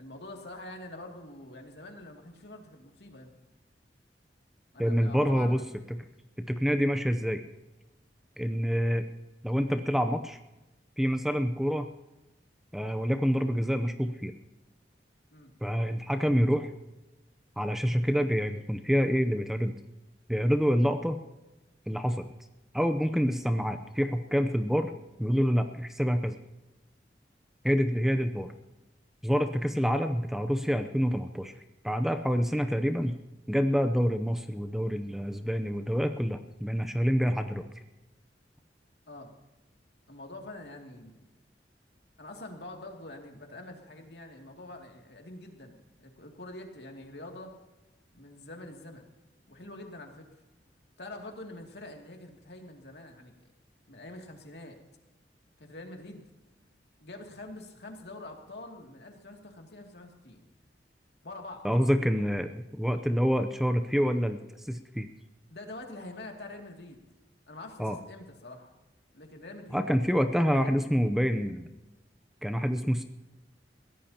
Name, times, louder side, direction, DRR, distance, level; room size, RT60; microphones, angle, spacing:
voice 1, 0.0-3.4 4.7-5.6 15.3-15.5 27.9-28.0 39.1-39.3 40.1-41.3 42.2-47.5 48.1-49.1 49.5-50.3 51.0-53.5 53.9-54.8 55.6-56.2 57.0-60.5 61.2-61.7 65.5-67.0 67.5-68.7 69.1-69.9 70.5-70.7, left 2 dB, 65° left, 2 dB, 2.5 m, -45 dB
voice 2, 4.8-5.6 6.5-7.4 8.4-9.1 9.4-10.4 11.0-11.9 12.7-14.3 15.6-16.7 17.6-19.7 20.3-21.2 21.9-22.3 22.7-24.9 25.2-26.3 27.6-28.5 29.2-31.5 31.8-33.1 33.5-37.6 61.6-62.5 62.8-64.4 64.6-65.1 67.8-68.0 69.7-71.7 72.4-73.0, equal, ahead, 8 dB, 0.6 m, -27 dB
22.0 x 16.5 x 2.9 m, 1.0 s
head